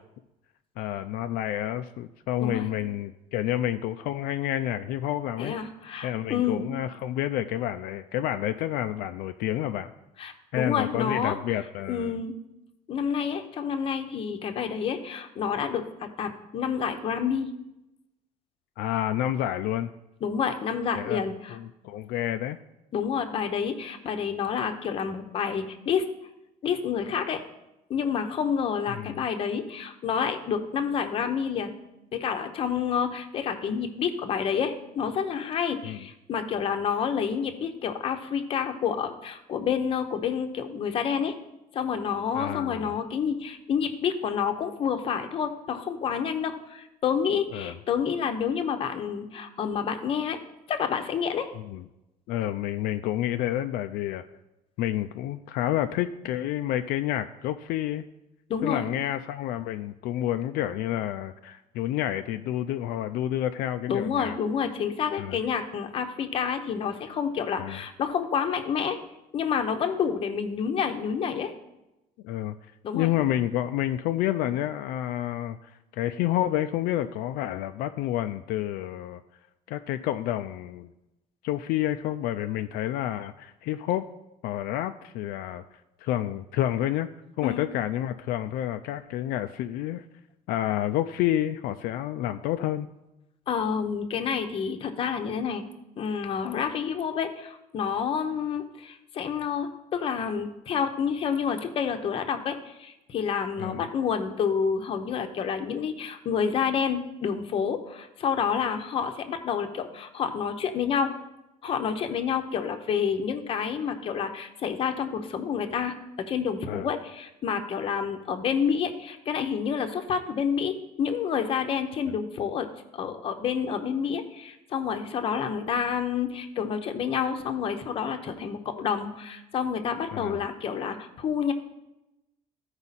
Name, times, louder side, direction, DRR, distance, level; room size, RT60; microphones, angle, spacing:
voice 1, 0.8-5.6 6.0-9.9 10.5-12.2 18.8-19.9 21.0-22.6 28.9-29.2 35.8-36.0 42.3-42.9 47.5-47.8 51.5-51.8 52.3-54.2 54.8-58.1 58.6-64.4 65.2-65.4 67.6-67.8 72.2-72.5 72.9-79.2 79.7-80.9 81.4-84.1 84.4-85.6 86.0-87.1 87.4-90.0 90.5-92.9 103.6-103.8 116.7-116.9 122.1-122.2 130.1-130.4, left 12 dB, 75° left, 8 dB, 0.4 m, -29 dB
voice 2, 5.4-6.6 10.2-11.3 11.9-12.3 12.9-17.5 20.2-21.6 22.9-26.1 26.6-27.4 27.9-31.7 32.1-41.3 41.7-50.4 50.7-51.5 58.5-58.8 63.9-69.0 69.3-71.5 72.8-73.1 87.4-87.6 93.5-95.6 96.0-111.1 111.6-122.7 123.0-131.5, left 7 dB, 35° left, 7 dB, 0.8 m, -29 dB
14.5 x 4.8 x 4.1 m, 0.93 s
cardioid pair, 165°, 15 cm